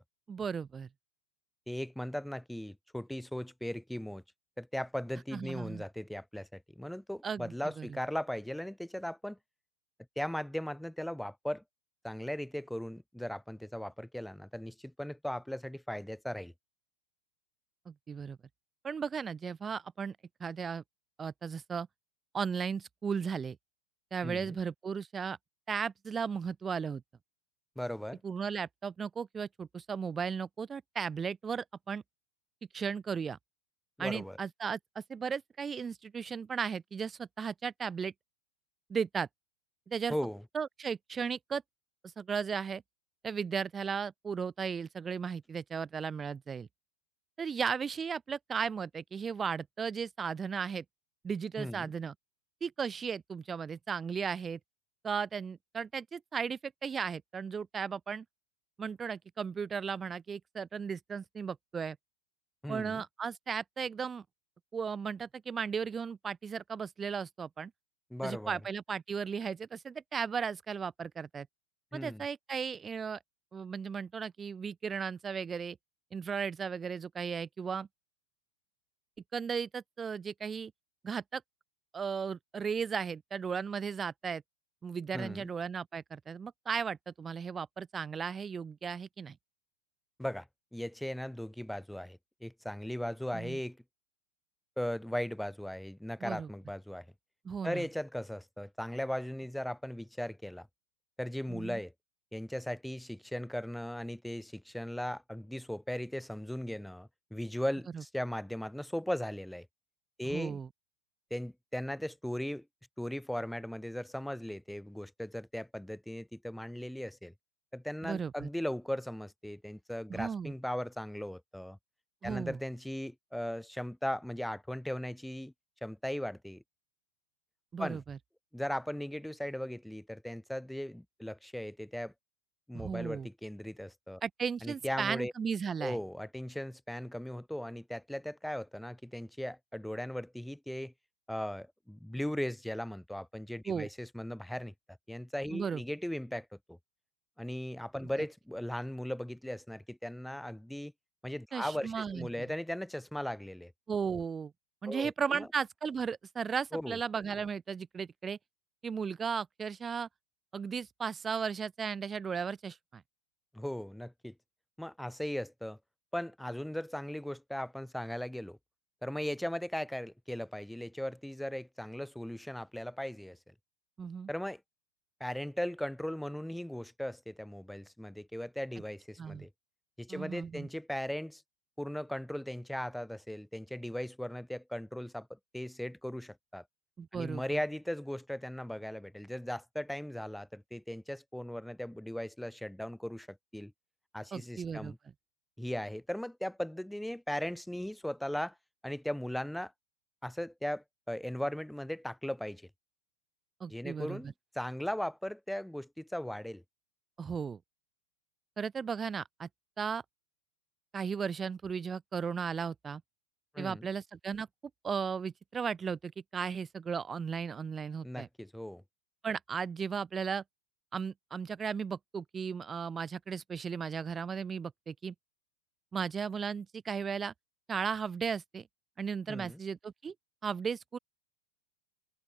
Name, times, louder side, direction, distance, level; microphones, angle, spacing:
voice 1, 0.3-0.9 5.3-5.8 7.2-7.9 17.8-18.4 18.8-20.8 21.2-21.9 22.3-23.6 24.1-25.4 25.7-27.0 28.2-32.0 32.7-33.4 34.0-38.1 38.9-39.3 39.9-40.1 40.5-41.6 42.2-42.8 43.2-46.7 47.4-50.8 51.2-52.1 52.6-54.6 55.0-58.2 58.8-62.0 62.7-64.2 64.7-67.7 68.2-71.5 71.9-73.2 73.5-75.8 76.1-77.9 79.3-80.7 81.0-81.4 81.9-84.4 84.8-89.4 93.3-93.6 96.2-96.5 97.4-97.9 101.5-101.8 107.9-108.0 110.2-110.7 118.0-118.5 120.1-120.5 122.2-122.6 127.7-128.2 132.7-133.3 134.2-136.0 143.6-143.9 145.5-145.8 151.5-152.3 153.9-154.5 154.8-158.4 158.8-160.1 160.5-163.0 174.0-174.3 179.2-179.5 180.1-180.7 187.0-187.4 194.3-194.9 203.6-204.3 207.2-207.6 208.6-209.5 209.8-210.0 210.9-213.0 213.6-214.5 214.8-218.3 219.2-220.4 220.9-225.1 225.9-227.3 227.7-228.7 229.0-230.1 230.4-231.0, right 6 dB, 20° right, 1.6 m, -36 dB
voice 2, 1.7-4.2 4.6-9.4 10.2-11.6 12.0-16.5 24.2-24.6 27.7-28.2 34.0-34.4 40.1-40.4 51.6-51.9 62.6-63.0 68.1-68.6 71.9-72.2 85.1-85.5 90.2-90.5 90.7-93.8 94.8-97.1 97.6-100.7 101.2-101.9 102.3-109.7 110.2-110.6 111.3-112.7 113.0-117.3 117.7-121.8 122.2-125.5 125.8-126.6 127.8-128.0 128.5-132.1 132.7-134.2 134.6-135.3 135.8-140.9 141.3-146.8 147.4-150.9 151.2-153.7 154.9-155.5 156.7-157.0 163.5-164.3 164.8-165.8 166.1-168.6 169.0-173.4 174.3-174.6 175.2-179.5 180.0-181.4 181.8-186.6 187.1-193.7 194.1-195.0 195.6-198.5 198.8-199.7 200.2-202.7 203.7-206.6 213.5-213.9 218.0-218.8 229.3-229.6, left 1 dB, ahead, 3.2 m, -38 dB
figure-of-eight pair, 90°, 0 cm